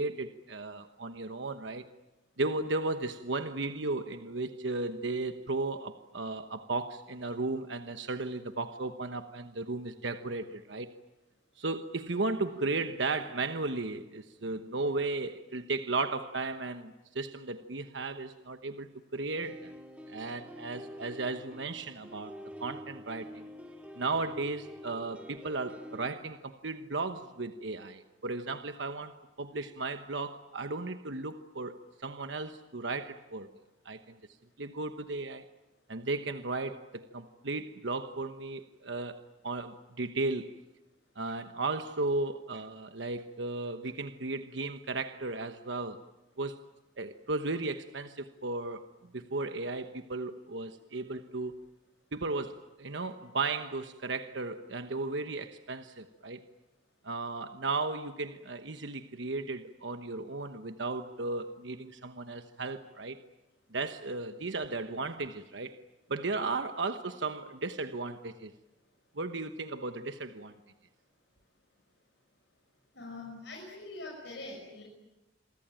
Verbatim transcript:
create it uh, on your own, right? There was, there was this one video in which uh, they throw a, a, a box in a room, and then suddenly the box open up and the room is decorated, right? So if you want to create that manually, is uh, no way, it will take a lot of time, and system that we have is not able to create that. And as as as you mentioned about the content writing, nowadays uh, people are writing complete blogs with AI. For example, if I want to publish my blog, I don't need to look for someone else to write it for me. I can just simply go to the AI, and they can write the complete blog for me, uh, on detail. And also uh, like uh, we can create game character as well. It was it was very expensive for before AI. People was able to people was, you know, buying those character, and they were very expensive, right? Uh, now you can uh, easily create it on your own without uh, needing someone else help, right? That's uh, these are the advantages, right? But there are also some disadvantages. What do you think about the disadvantages? Uh, I feel you're correct.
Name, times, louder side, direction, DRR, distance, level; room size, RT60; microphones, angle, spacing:
voice 1, 0.0-1.9 2.4-10.9 11.5-19.7 20.1-22.3 22.6-23.5 23.9-33.5 33.8-34.2 34.6-35.5 35.9-40.5 41.1-46.0 46.4-46.6 47.0-48.9 49.1-51.5 52.1-56.4 57.0-63.2 63.7-65.8 66.1-68.5 69.1-70.5, right 3 dB, 75° right, 8 dB, 1.2 m, -35 dB
sound 1, 19.4-26.1, equal, 5° right, 2.4 m, -47 dB
voice 2, 72.9-74.8, left 2 dB, 65° left, -1 dB, 6.5 m, -44 dB
28.0 x 23.0 x 9.1 m, 0.98 s
head